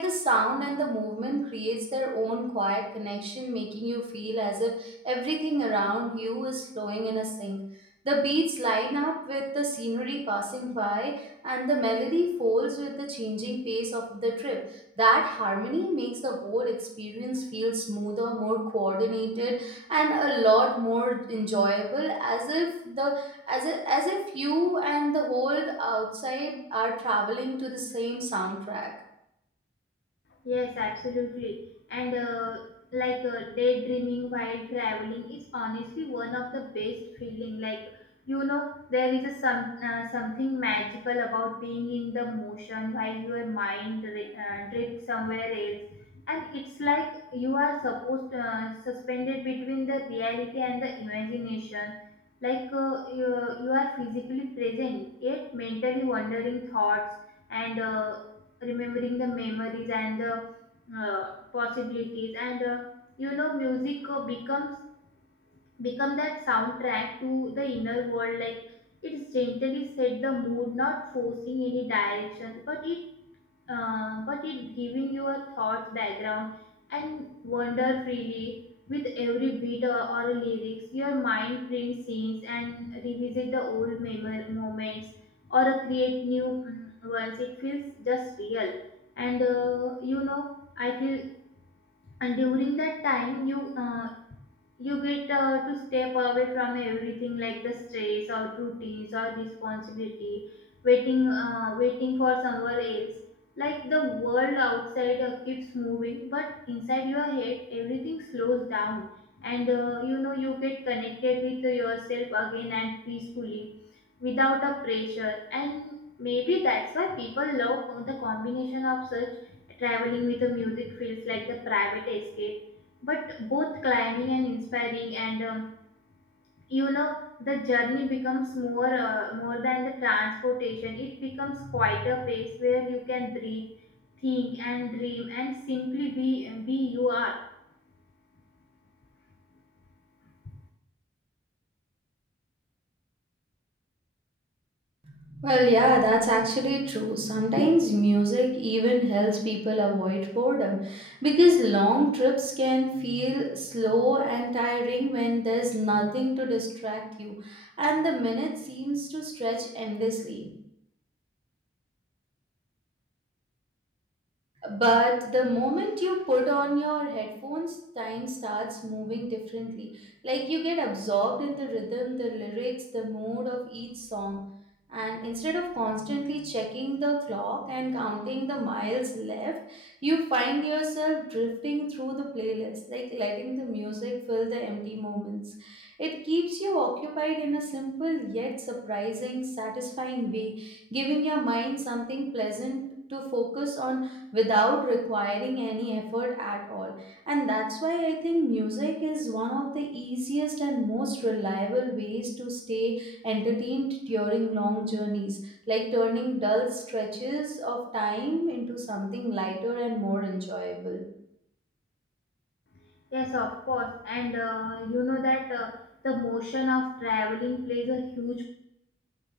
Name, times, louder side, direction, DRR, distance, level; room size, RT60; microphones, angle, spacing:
voice 1, 0.0-7.6 8.0-14.6 15.0-28.9 145.4-160.5 164.6-169.9 170.2-174.4 174.9-192.8 193.1-196.9 197.3-205.4 205.7-211.0, right 1 dB, 30° right, 1 dB, 1.1 m, -28 dB
voice 2, 30.4-31.6 31.9-32.6 32.9-37.8 38.3-45.8 46.3-47.1 47.3-51.9 52.4-57.0 57.5-58.2 58.6-60.4 60.9-62.8 63.2-64.7 65.8-68.5 69.0-73.0 73.7-76.5 76.9-78.5 78.9-85.0 85.5-88.7 89.2-90.4 90.8-91.2 92.2-94.1 94.8-100.4 100.8-103.1 103.6-109.1 109.4-113.7 114.2-115.9 116.2-119.3 119.8-122.5 123.0-125.6 126.7-133.6 134.2-137.4 213.1-215.7 216.0-218.4, left 3 dB, 70° left, 3 dB, 0.7 m, -29 dB
6.0 x 3.6 x 5.8 m, 0.79 s
head